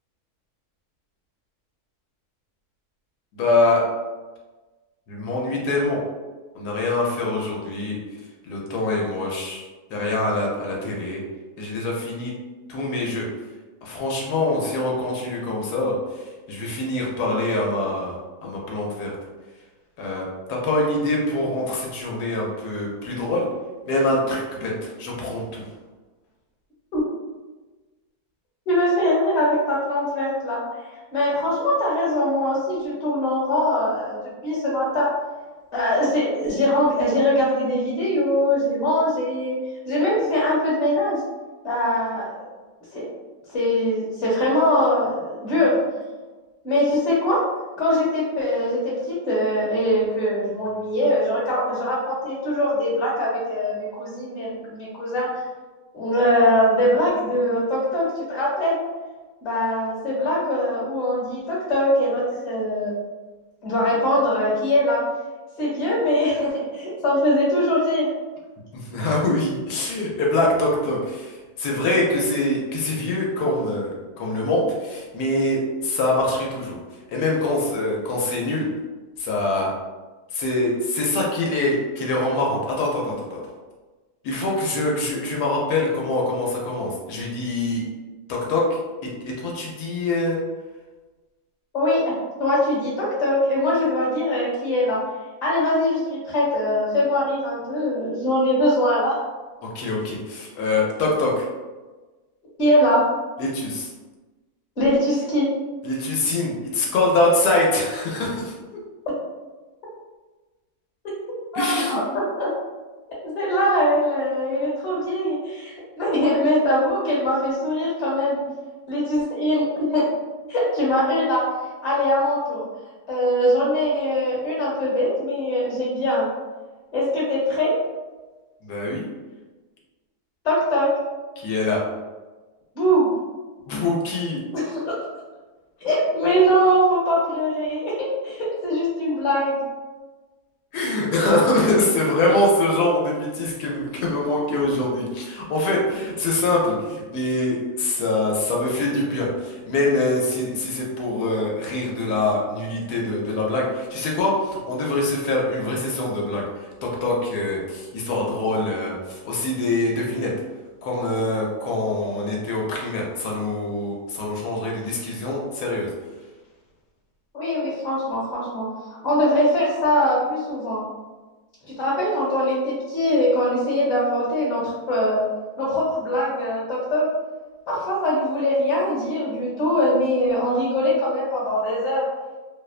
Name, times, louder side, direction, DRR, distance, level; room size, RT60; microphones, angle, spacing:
voice 1, 3.3-3.8 5.1-6.0 6.5-8.0 8.4-9.6 9.9-11.2 11.6-12.3 12.7-13.3 13.8-19.1 20.0-23.5 23.9-25.7 68.7-76.8 77.1-78.7 79.2-79.7 80.3-83.4 84.2-87.8 88.3-90.4 99.7-101.5 103.4-103.9 105.8-108.5 111.5-112.0 128.6-129.1 131.4-131.8 133.6-134.4 140.7-160.3 160.8-165.9, left 2 dB, 85° left, -2 dB, 1.1 m, -24 dB
voice 2, 28.7-30.6 31.1-35.1 35.7-39.6 39.8-41.2 41.6-42.5 42.9-43.0 43.5-45.7 46.6-47.4 47.8-55.3 55.9-58.8 59.4-62.9 63.6-65.0 65.6-68.1 91.7-95.0 95.4-99.2 102.6-103.0 104.8-105.5 111.5-112.5 113.3-118.4 118.9-120.0 120.5-121.4 121.8-122.6 123.1-126.3 126.9-127.7 130.4-130.9 132.7-133.1 134.5-135.0 135.8-139.6 167.3-170.8 171.6-175.2 175.6-177.1 177.7-182.0, left 1 dB, 30° left, -7 dB, 1.0 m, -22 dB
2.8 x 2.1 x 2.3 m, 1.3 s
omnidirectional pair, 1.7 m